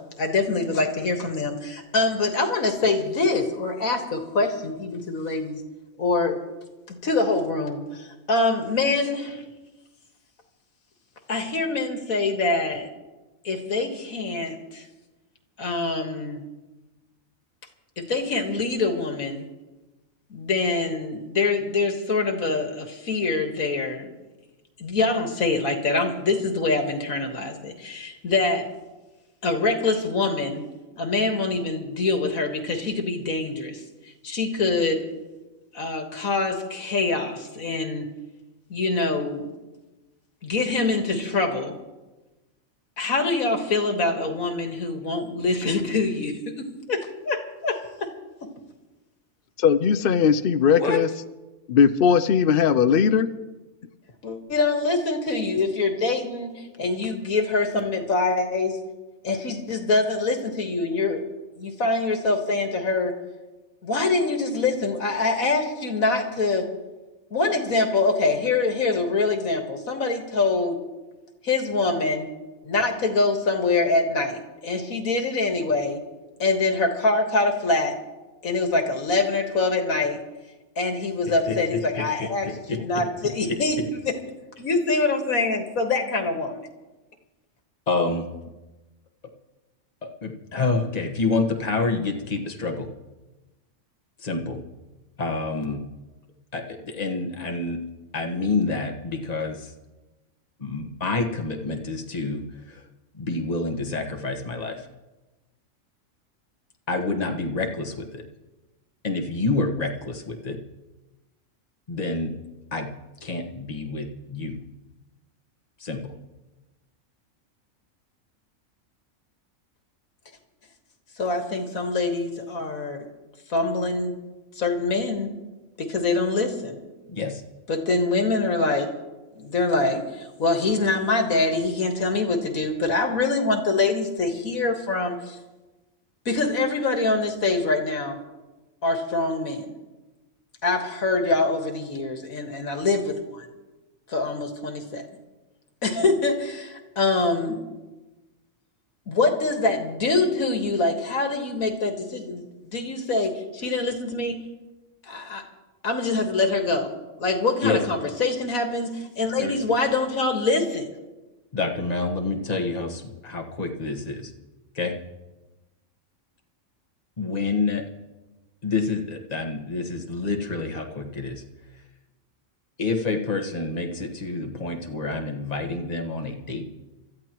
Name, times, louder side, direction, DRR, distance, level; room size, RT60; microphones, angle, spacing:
voice 1, 0.2-5.6 6.0-6.3 6.9-9.4 11.3-12.9 13.4-14.9 15.6-16.4 18.0-19.5 20.3-24.1 24.8-28.7 29.4-30.6 31.0-33.8 34.2-35.0 35.7-38.1 38.7-39.5 40.4-41.8 43.0-47.0 47.3-48.1 48.4-48.5 54.2-58.8 59.2-61.2 61.6-63.1 63.8-66.7 67.3-70.8 71.4-72.3 72.6-76.0 76.4-77.9 78.4-80.2 80.8-84.1 84.6-86.6 121.2-123.0 123.5-124.2 124.6-125.3 125.8-126.8 127.7-128.9 129.4-135.4 136.3-138.2 138.8-139.7 140.6-143.5 144.1-145.0 145.8-147.6 149.1-152.5 152.7-154.4 155.1-155.4 155.8-160.9, left 3 dB, 80° left, 4 dB, 2.0 m, -24 dB
voice 2, 49.6-51.1 51.7-53.3, left 7 dB, 55° left, 10 dB, 0.6 m, -19 dB
voice 3, 81.5-83.6 87.9-88.3 90.0-92.9 94.2-94.6 95.2-95.8 96.5-97.8 98.1-99.7 100.6-102.8 103.1-104.9 106.9-108.3 109.0-110.6 111.9-112.3 112.7-112.9 113.2-114.6 115.8-116.1 127.1-127.4 157.6-157.8 159.4-159.5 161.5-164.3 164.7-165.0 167.2-167.8 168.6-171.4 172.8-176.6, left 3 dB, 30° left, 2 dB, 1.4 m, -28 dB
26.0 x 13.5 x 3.0 m, 1.1 s
omnidirectional pair, 1.4 m